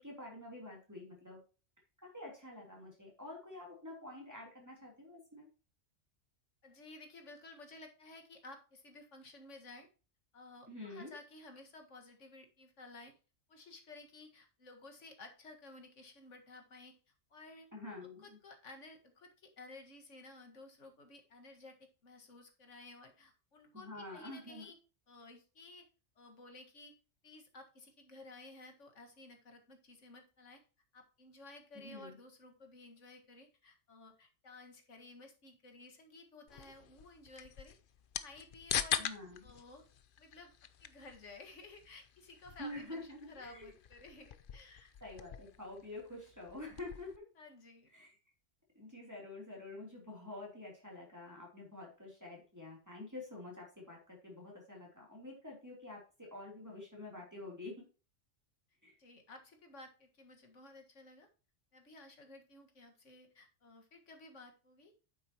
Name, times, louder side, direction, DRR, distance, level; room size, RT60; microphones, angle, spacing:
voice 1, 0.0-1.4 2.0-5.5 10.7-11.1 17.7-18.4 23.7-24.6 31.7-32.2 36.5-36.7 39.0-39.4 42.6-43.7 45.0-47.3 47.9-48.1 48.7-57.8 58.8-58.9, left 2 dB, 15° right, -3 dB, 3.3 m, -48 dB
voice 2, 6.6-9.9 10.3-13.1 13.5-17.7 18.0-24.8 25.1-25.9 26.2-26.9 27.2-30.6 30.9-37.8 38.2-39.1 39.4-39.9 40.2-40.5 40.8-44.9 47.4-47.9 59.0-61.3 61.7-64.9, left 2 dB, 75° left, 4 dB, 2.0 m, -55 dB
sound 1, 36.5-47.2, left 9 dB, 55° left, 0.7 m, -43 dB
9.1 x 7.8 x 2.9 m, 0.34 s
omnidirectional pair, 1.3 m